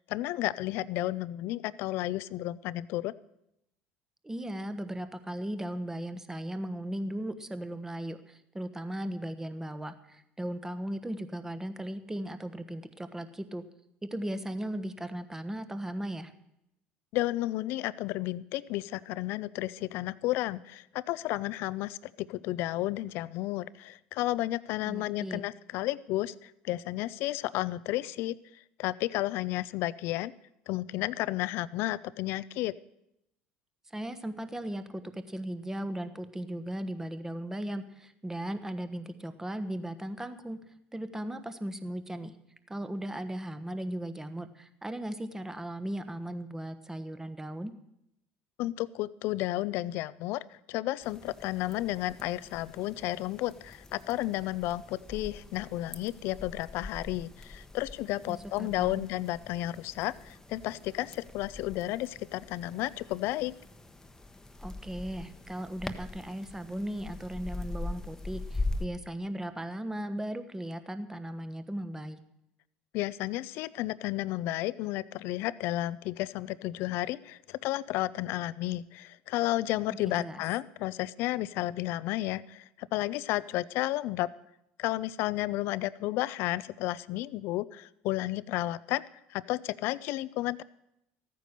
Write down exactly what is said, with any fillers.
Pernah nggak lihat daun menguning atau layu sebelum panen turun? Iya, beberapa kali daun bayam saya menguning dulu sebelum layu, terutama di bagian bawah. Daun kangkung itu juga kadang keriting atau berbintik coklat gitu. Itu biasanya lebih karena tanah atau hama ya? Daun menguning atau berbintik bisa karena nutrisi tanah kurang atau serangan hama seperti kutu daun dan jamur. Kalau banyak tanaman yang Mengerti. kena sekaligus, biasanya sih soal nutrisi. Tapi kalau hanya sebagian, kemungkinan karena hama atau penyakit. Saya sempat ya lihat kutu kecil hijau dan putih juga di balik daun bayam, dan ada bintik coklat di batang kangkung, terutama pas musim hujan nih. Kalau udah ada hama dan juga jamur, ada nggak sih cara alami yang aman buat sayuran daun? Untuk kutu daun dan jamur, coba semprot tanaman dengan air sabun cair lembut atau rendaman bawang putih. Nah, ulangi tiap beberapa hari. Terus juga Masuk potong daun akal. dan batang yang rusak dan pastikan sirkulasi udara di sekitar tanaman cukup baik. Oke, kalau udah pakai air sabun nih atau rendaman bawang putih, biasanya berapa lama baru kelihatan tanamannya tuh membaik? Biasanya sih tanda-tanda membaik mulai terlihat dalam tiga sampai tujuh hari setelah perawatan alami. Kalau jamur di Oke, batang, jelas. prosesnya bisa lebih lama ya, apalagi saat cuaca lembab. Kalau misalnya belum ada perubahan setelah seminggu, ulangi perawatan atau cek lagi lingkungan.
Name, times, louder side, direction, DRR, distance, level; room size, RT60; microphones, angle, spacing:
voice 1, 0.1-3.1 17.1-30.3 30.7-32.7 48.6-63.5 72.9-84.3 84.8-89.0 89.3-90.6, left 16 dB, 65° left, 19 dB, 0.5 m, -32 dB
voice 2, 4.2-13.6 14.1-16.3 24.8-25.5 33.9-40.6 40.9-42.3 42.7-47.7 58.3-59.1 64.6-72.2 80.1-80.4, right 1 dB, 10° right, 10 dB, 1.2 m, -37 dB
sound 1, 51.0-68.9, left 2 dB, 10° left, 1.1 m, -42 dB
14.0 x 9.3 x 6.7 m, 0.82 s
hypercardioid pair, 80°, 4 cm